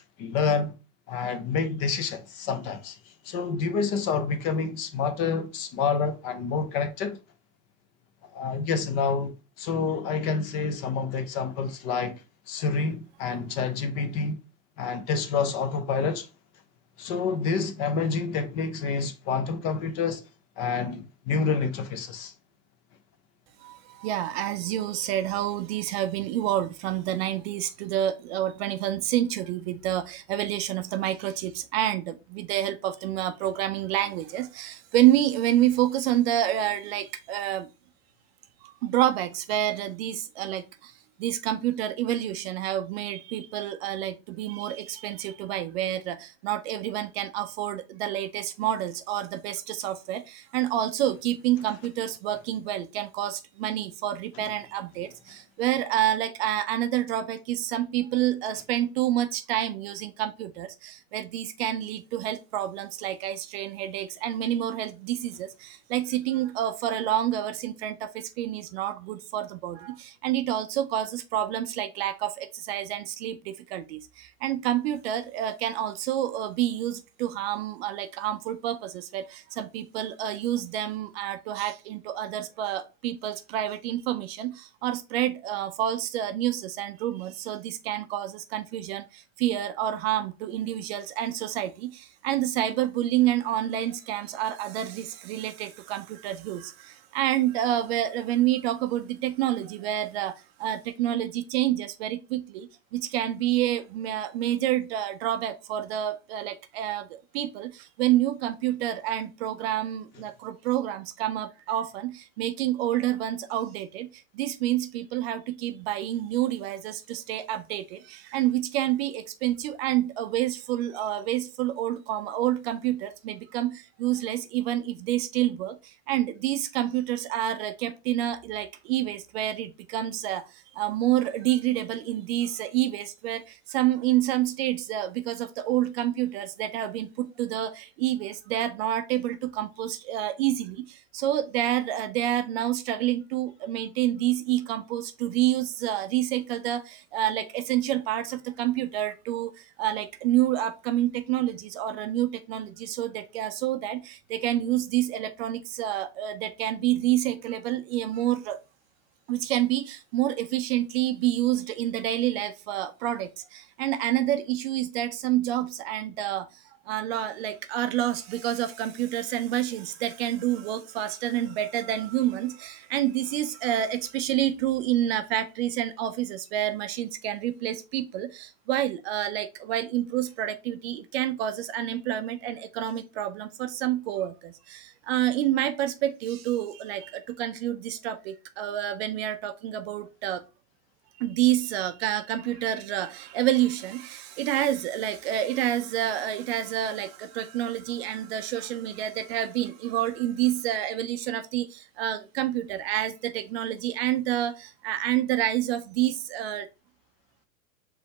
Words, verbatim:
learn, and make decisions sometimes. So devices are becoming smarter, smaller, and more connected. Uh, yes, now, so I can say some of the examples like Siri and ChatGPT and Tesla's autopilot. So these emerging techniques is quantum computers and neural interfaces. Yeah, as you said, how these have been evolved from the nineties to the uh, twenty-first century with the evolution of the microchips and with the help of the uh, programming languages. When we when we focus on the uh, like uh, drawbacks where uh, these uh, like these computer evolution have made people uh, like to be more expensive to buy, where uh, not everyone can afford the latest models or the best software, and also keeping computers working well can cost money for repair and updates, where uh, like uh, another drawback is some people uh, spend too much time using computers, where these can lead to health problems like eye strain, headaches, and many more health diseases. Like sitting uh, for a long hours in front of a screen is not good for the body, and it also causes problems like lack of exercise and sleep difficulties. And computer uh, can also uh, be used to harm uh, like harmful purposes, where some people uh, use them uh, to hack into others per- people's private information or spread uh, false uh, news and rumors. So this can causes confusion, fear, or harm to individuals and society. And the cyberbullying and online scams are other risks related to computer use. And uh, where, when we talk about the technology, where uh, uh, technology changes very quickly, which can be a ma- major uh, drawback for the uh, like uh, people, when new computer and program uh, pro- programs come up often, making older ones outdated. This means people have to keep buying new devices to stay updated, and which can be expensive and uh, wasteful. Uh, wasteful old com- old computers may become useless even if they still work, and these computers are uh, kept in a like e-waste, where it becomes uh, uh, more degradable in these uh, e-waste, where some in some states, uh, because of the old computers that have been put to the e-waste, they are not able to compost uh, easily. So they are uh, they are now struggling to maintain these e-compost to reuse uh, recycle the uh, like essential parts of the computer to uh, like new upcoming technologies or uh, new technologies, so that uh, so that they can use these electronics uh, uh, that can be recyclable in a more, which can be more efficiently be used in the daily life uh, products. And another issue is that some jobs and uh, uh, lo- like are lost because of computers and machines that can do work faster and better than humans. And this is uh, especially true in uh, factories and offices, where machines can replace people, while uh, like while improves productivity, it can causes unemployment and economic problem for some co-workers. Uh, in my perspective, to like uh, to conclude this topic, uh, when we are talking about uh, these uh, co- computer uh, evolution, it has like uh, it has uh, uh, it has uh, like a technology and the social media that have been evolved in this uh, evolution of the uh, computer, as the technology and the uh, and the rise of these uh,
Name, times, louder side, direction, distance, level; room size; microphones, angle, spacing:
voice 1, 0.2-0.7 1.1-3.0 3.2-7.2 8.3-12.2 12.5-14.4 14.8-16.3 17.0-20.2 20.6-22.3, left 5 dB, 35° left, 0.7 m, -28 dB
voice 2, 23.6-37.7 38.6-40.9 41.2-100.3 100.6-158.6 159.3-190.4 191.2-206.7, right 12 dB, 45° right, 0.5 m, -28 dB
5.1 x 3.4 x 2.9 m
hypercardioid pair, 125°, 45 cm